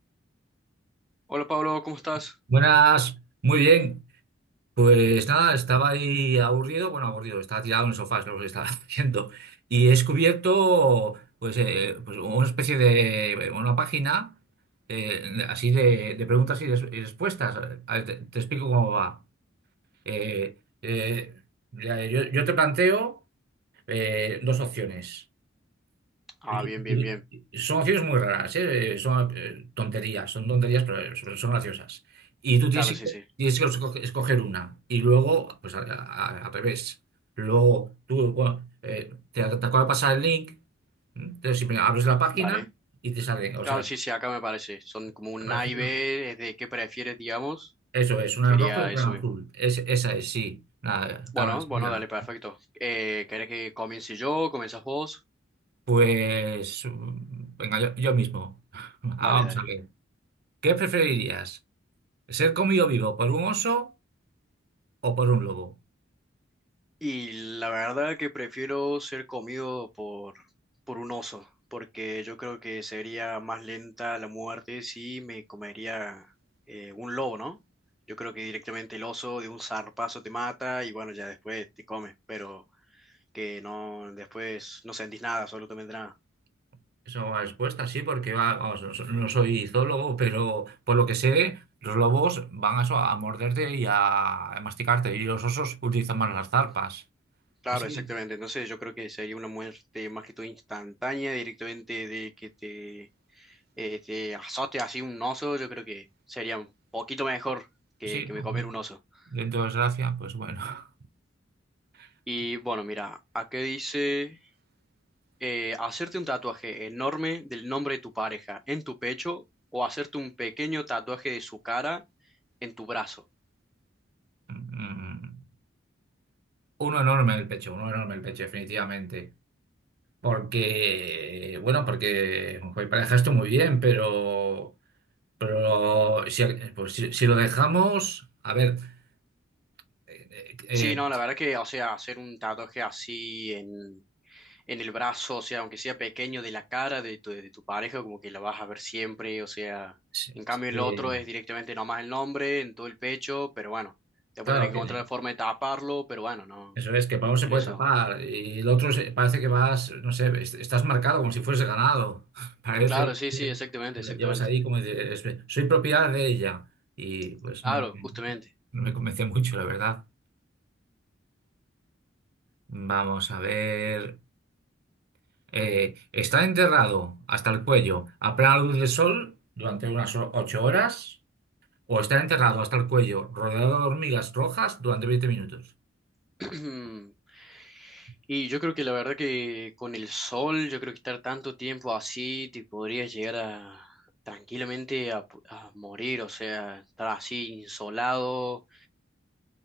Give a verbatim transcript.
Hola Pablo, ¿cómo estás? Buenas, muy bien. Pues nada, estaba ahí aburrido, bueno, aburrido, estaba tirado en el sofá, es lo que estaba haciendo. Y he descubierto, pues, eh, pues una especie de, una página eh, así de, de preguntas y, res- y respuestas. A ver, te, te explico cómo va. Eh, eh, ya, yo, yo te planteo eh, dos opciones. Ah, Y, bien, bien, bien. y son opciones muy raras, ¿eh? Son eh, tonterías, son tonterías, pero son son graciosas. Y tú tienes Claro, sí, que, sí. tienes que esco- escoger una. Y luego, pues a- a- al revés. Luego tú, bueno, eh, te, te acaba de pasar el link. ¿m? Entonces, siempre abres la página Vale. y te sale. O Claro, sea, sí, sí, acá me parece. Son como un A y B de qué prefieres, digamos. eso es, una en rojo y Sería otra en eso mismo. azul. Es, esa es, sí. Nada, dame, Bueno, bueno, dale, explícame. perfecto. Eh, ¿querés que comience yo? ¿Comienzas vos? Pues, mm, venga, yo, yo mismo. Dale, Vamos a dale. ver. ¿Qué preferirías? ¿Ser comido vivo por un oso o por un lobo? Y la verdad que prefiero ser comido por, por un oso, porque yo creo que sería más lenta la muerte si me comería eh, un lobo, ¿no? Yo creo que directamente el oso de un zarpazo te mata y bueno, ya después te come, pero que no, después no sentís nada, absolutamente nada. Esa es una respuesta, sí, porque va, vamos, no, so- no soy zoólogo, pero por lo que sé, los lobos van a, eso, a morderte y a, a masticarte, y los osos utilizan más las zarpas. Claro, Sí, exactamente. Entonces yo creo que sería una muerte más que todo instantánea, directamente de que te eh, te azote así un oso, yo creo que sería un poquito mejor que, sí, que me comer un oso. dentro de desgracia, pues bueno. Y bueno, mira, acá dice eh, hacerte un tatuaje enorme del nombre de tu pareja en tu pecho o hacerte un pequeño tatuaje de su cara en tu brazo. Mm, Uno enorme en el pecho, uno enorme en el pecho, definitivamente. Porque, bueno, porque con mi pareja estoy muy bien, pero, pero si, pues si, si lo dejamos, a ver, eh, Sí, eh, no, la verdad que, o sea, hacer un tatuaje así en, en el brazo, o sea, aunque sea pequeño de la cara de tu, de tu pareja, como que la vas a ver siempre, o sea, en cambio el otro es eh, directamente nomás el nombre en todo el pecho, pero bueno, después tenés claro, que encontrar la que forma de taparlo, pero bueno, no, eso es, que para uno se puede eso. tapar y el otro se- parece que vas, no sé, est- estás marcado como si fuese ganado. Parece Claro, sí, sí, que exactamente, llevas exactamente. ahí como de, es- soy propiedad de ella y pues no, Claro, justamente. no me convence mucho, la verdad. Vamos a ver. Eh, está enterrado hasta el cuello a plena luz del sol durante unas o- ocho horas o está enterrado hasta el cuello rodeado de hormigas rojas durante veinte minutos. Y yo creo que la verdad que con el sol, yo creo que estar tanto tiempo así, te podrías llegar a tranquilamente a, pu- a morir, o sea, estar así insolado.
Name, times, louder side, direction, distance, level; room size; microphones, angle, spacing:
voice 1, 1.3-2.4 26.4-27.2 32.7-33.2 42.3-42.6 43.6-47.7 48.5-49.2 51.3-55.2 59.2-59.6 67.0-70.4 70.9-76.3 76.7-77.6 78.2-82.6 83.0-83.1 83.3-86.1 97.6-103.1 103.4-107.7 108.0-109.0 112.3-114.4 115.4-119.4 119.7-122.0 122.6-123.2 140.7-144.0 144.3-149.9 150.4-153.9 154.4-156.8 157.5-157.8 162.9-164.4 167.6-168.5 186.4-194.0 194.3-198.9, equal, ahead, 0.4 m, -33 dB
voice 2, 2.5-4.0 4.8-14.3 14.9-19.2 20.1-20.5 20.8-21.3 21.7-23.2 23.9-25.2 26.5-27.2 27.5-32.0 32.4-33.1 33.4-36.9 37.4-40.6 41.2-42.6 43.0-43.8 45.4-45.9 47.9-52.0 55.9-59.9 60.6-61.6 62.3-63.9 65.0-65.7 87.1-97.0 97.7-98.0 108.0-108.7 109.3-110.8 124.5-125.4 126.8-129.3 130.2-134.7 135.4-138.9 140.1-141.0 150.1-150.3 150.7-151.1 154.5-155.0 156.8-163.1 164.0-166.6 167.0-167.8 168.7-170.0 172.7-174.2 175.5-181.2 181.9-185.7, right 5 dB, 55° right, 0.5 m, -25 dB
4.2 x 2.1 x 3.6 m
head